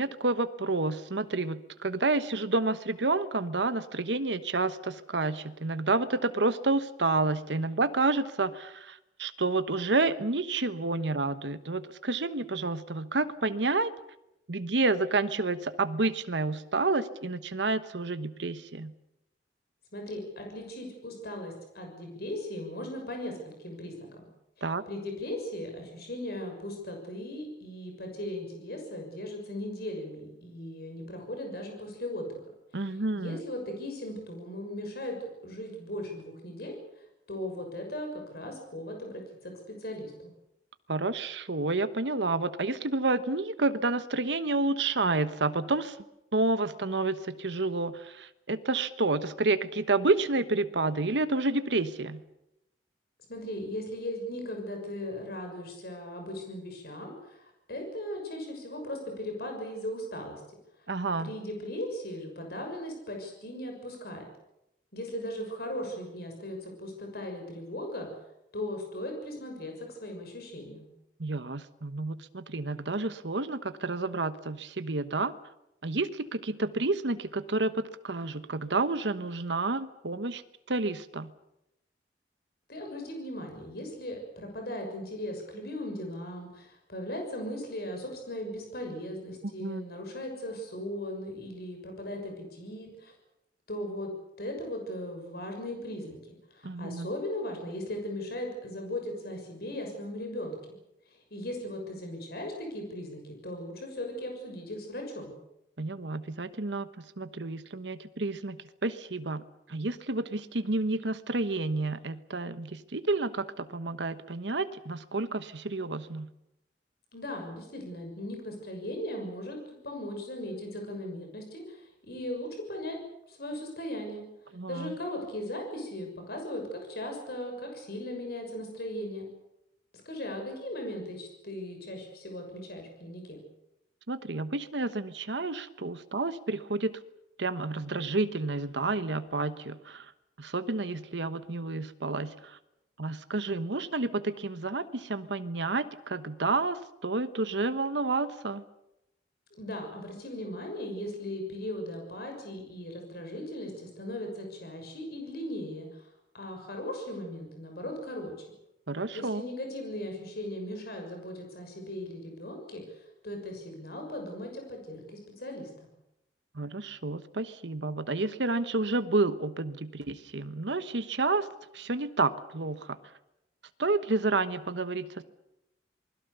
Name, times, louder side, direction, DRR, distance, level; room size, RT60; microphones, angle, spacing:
voice 1, 0.0-13.9 14.5-18.9 24.6-24.8 32.7-33.4 40.9-46.0 46.3-52.2 60.9-61.3 71.2-75.3 75.8-80.4 80.7-81.3 89.6-89.8 96.6-97.1 105.8-106.9 107.2-109.4 109.7-116.3 124.5-124.9 134.1-137.0 137.4-140.1 140.4-142.6 143.0-148.6 158.9-159.4 166.5-171.5 171.7-173.0 173.8-175.2, right 3 dB, 90° right, 12 dB, 1.2 m, -30 dB
voice 2, 19.9-24.2 24.6-32.4 33.1-36.7 37.3-40.3 53.3-60.4 61.2-64.3 64.9-68.1 68.5-70.9 82.7-93.1 93.7-94.1 94.4-96.2 96.5-100.6 101.1-105.3 117.1-119.6 119.8-123.0 123.3-124.2 124.7-129.3 130.0-133.4 149.6-156.1 156.3-158.5 159.1-165.7, left 1 dB, 60° left, 3 dB, 6.5 m, -38 dB
27.5 x 21.0 x 7.0 m, 0.85 s
head